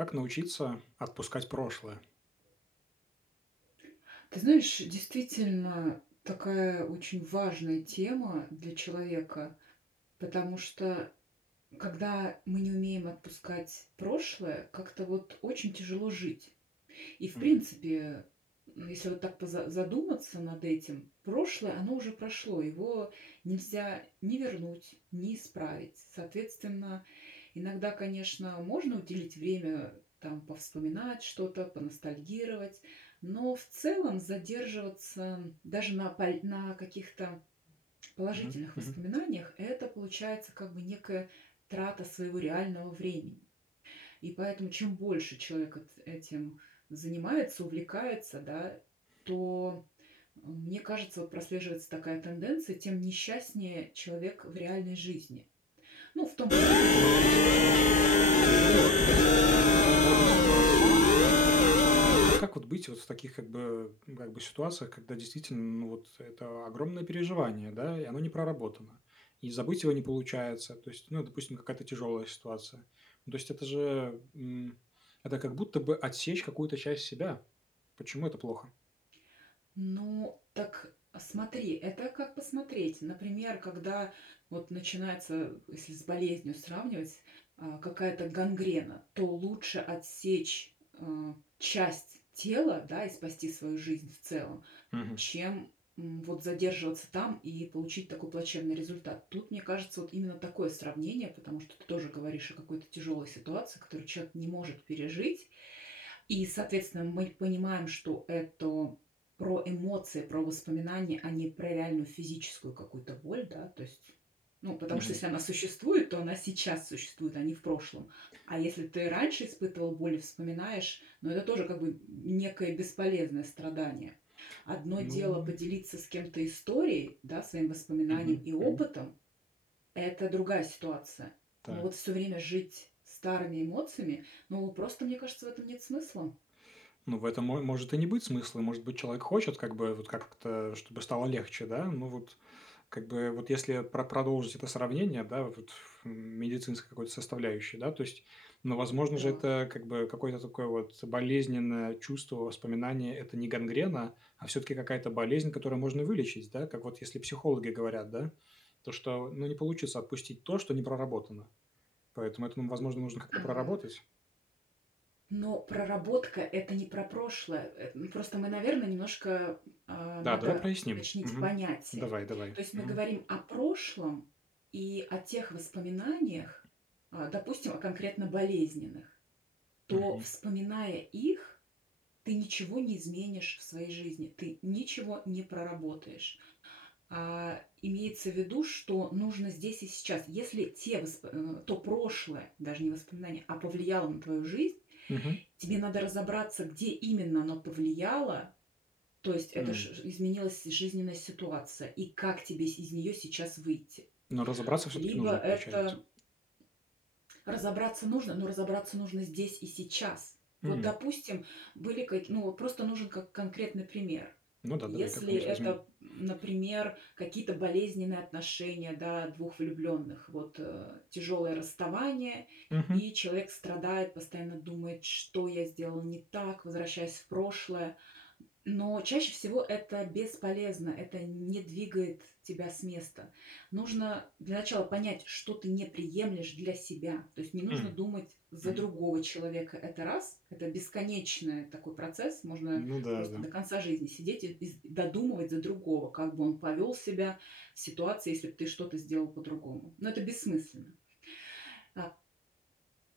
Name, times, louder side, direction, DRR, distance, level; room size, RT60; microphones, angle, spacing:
voice 1, 0.0-2.0 17.3-17.5 38.3-38.9 56.6-57.9 58.4-61.0 62.0-74.7 75.2-77.4 78.1-78.7 94.9-95.2 114.9-115.2 118.3-118.4 124.5-124.6 125.0-125.5 128.1-128.8 131.6-131.8 136.6-154.1 154.4-161.5 162.2-164.0 170.2-171.5 171.9-173.0 179.9-180.2 195.1-195.4 199.5-199.9 204.3-205.3 205.7-205.8 210.6-210.9 214.6-215.7 222.7-223.0 237.7-237.9 238.6-238.8 242.7-243.5, equal, ahead, 4 dB, 1.2 m, -36 dB
voice 2, 3.8-5.9 6.2-9.7 10.2-11.0 11.8-16.5 16.9-18.2 18.8-25.9 26.1-29.9 30.2-37.4 38.2-43.3 43.8-45.8 46.1-48.7 49.2-55.4 55.8-57.5 59.7-60.8 79.2-79.5 79.8-80.3 80.6-80.9 81.1-90.7 91.0-91.3 91.6-94.8 95.2-95.7 96.0-108.9 109.4-114.1 114.6-124.1 124.4-129.1 129.9-131.3 131.7-136.3 149.2-149.4 163.3-163.7 165.3-169.5 169.9-170.6 171.0-174.2 174.7-176.6 177.1-179.1 179.9-181.5 182.2-198.5 199.2-204.0 204.4-206.0 207.4-210.3 210.6-214.3 214.9-215.8 216.1-222.6 222.9-228.3 228.6-232.1 232.4-238.2 238.5-240.3 240.6-250.8 251.2-252.1, right 2 dB, 75° right, -3 dB, 2.7 m, -36 dB
sound 1, 56.5-62.4, left 2 dB, 50° left, 1.2 m, -23 dB
5.5 x 5.1 x 4.5 m, 0.27 s
wide cardioid pair, 110°, 16 cm